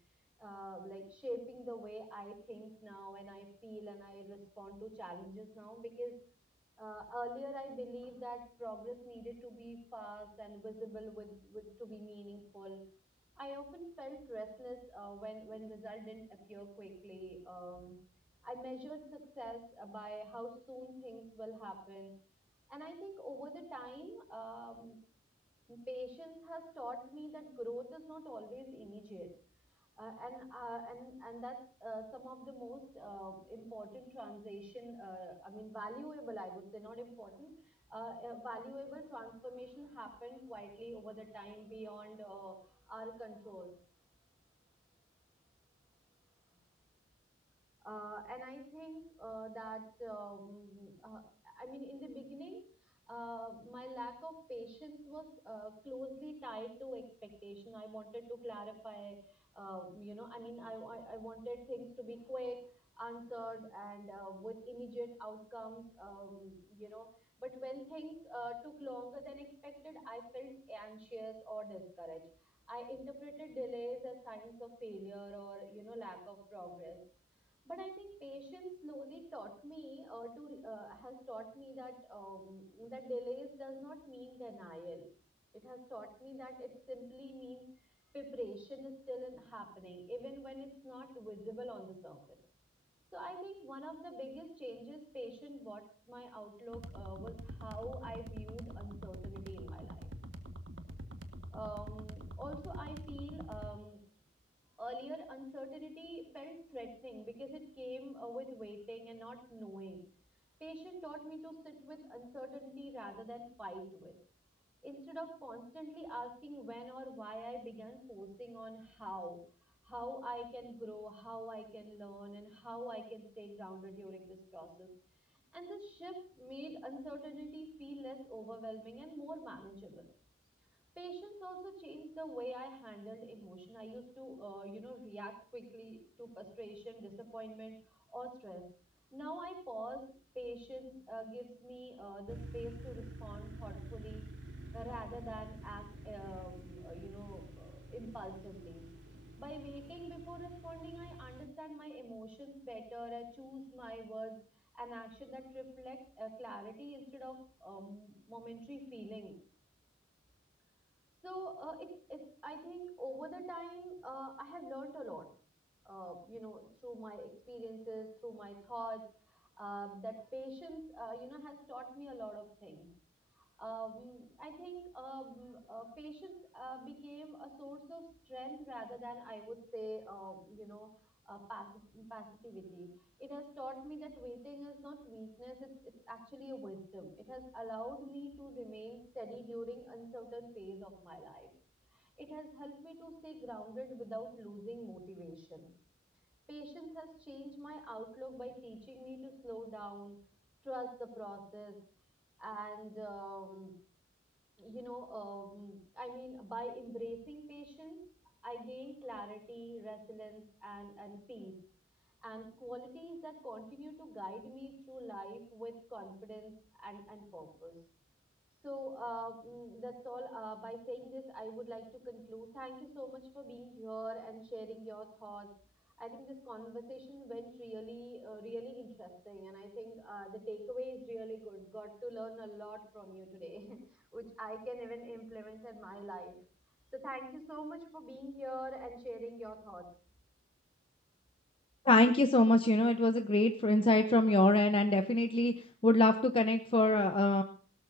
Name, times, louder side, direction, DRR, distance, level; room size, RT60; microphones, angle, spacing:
voice 1, 0.4-6.1 6.8-12.8 13.4-18.0 18.4-22.1 22.7-25.0 25.7-29.3 30.0-37.5 37.9-43.8 47.8-52.6 53.1-59.2 59.5-62.7 63.0-67.1 67.4-72.2 72.7-77.0 77.6-85.1 85.6-87.6 88.1-92.4 93.1-100.1 101.5-104.0 104.8-110.0 110.6-114.2 114.8-119.4 119.9-124.9 125.5-130.1 131.0-137.8 138.1-138.6 139.1-140.1 140.3-144.2 144.7-148.8 149.4-154.4 154.7-159.4 161.2-165.3 165.9-169.0 169.3-172.9 173.6-180.9 181.3-182.9 183.2-191.5 191.9-195.7 196.5-200.2 200.6-201.8 202.4-203.7 204.6-208.0 208.4-211.6 212.2-216.5 216.8-217.8 218.6-225.5 226.0-236.4 236.9-239.9, right 1 dB, 5° right, 2 dB, 5.2 m, -46 dB
sound 1, 96.7-103.7, equal, 85° right, 1.7 m, -46 dB
sound 2, 142.3-151.5, right 1 dB, 70° right, 3.4 m, -49 dB
voice 2, 241.9-245.5 245.8-247.4, left 1 dB, 30° left, 8 dB, 0.8 m, -25 dB
20.0 x 18.0 x 2.7 m, 0.39 s
head